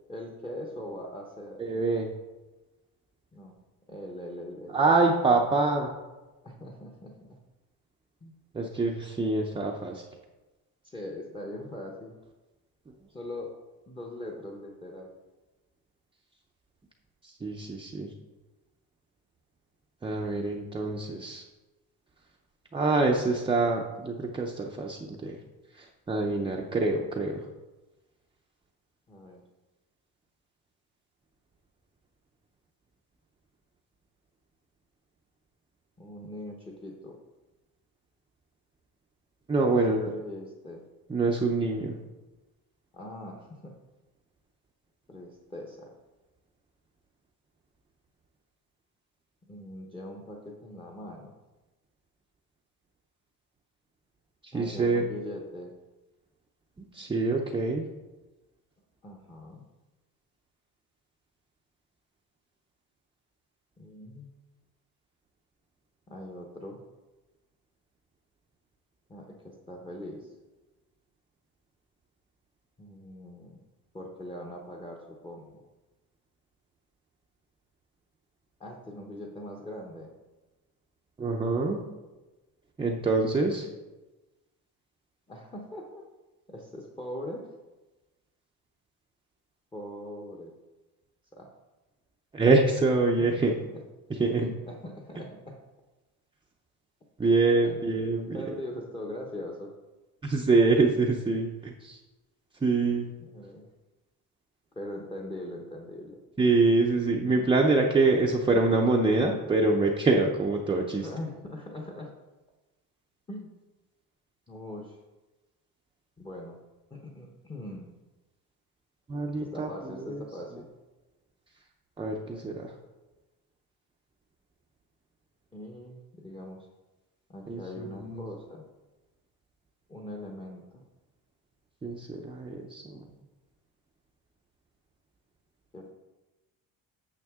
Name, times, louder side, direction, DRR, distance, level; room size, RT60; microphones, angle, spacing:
voice 1, 0.1-1.6 3.3-3.6 3.9-4.9 6.4-7.4 8.2-8.3 10.8-12.2 13.1-13.5 13.9-15.1 29.1-29.4 36.0-37.2 39.6-39.8 40.0-40.8 42.9-43.8 45.1-45.9 49.5-51.4 54.5-55.7 59.0-59.7 63.8-64.3 66.1-66.8 69.1-70.3 72.8-73.6 73.9-75.6 78.6-80.1 85.3-86.0 86.5-87.5 89.7-90.5 91.3-91.5 93.2-93.8 94.4-95.6 97.2-97.8 98.3-99.7 103.2-103.6 104.7-106.2 111.0-112.1 113.3-113.5 114.5-115.0 116.2-116.6 116.9-117.9 119.4-120.7 125.5-126.7 127.3-128.7 129.9-130.8 135.7-135.9, left 1 dB, 15° left, -1 dB, 0.9 m, -41 dB
voice 2, 1.6-2.1 4.7-5.9 8.5-10.0 12.9-13.0 17.2-18.1 20.0-21.4 22.7-25.4 25.7-27.5 39.5-40.1 41.1-42.0 54.4-55.0 56.8-57.8 81.2-81.8 82.8-83.7 92.3-93.6 94.1-94.5 97.2-98.4 100.2-102.0 102.6-103.1 106.4-111.1 119.1-120.2 122.0-122.7 127.5-128.2 131.8-133.1, right 3 dB, 15° right, 0 dB, 0.6 m, -25 dB
9.2 x 6.5 x 3.6 m, 1.1 s
cardioid pair, 145°, 36 cm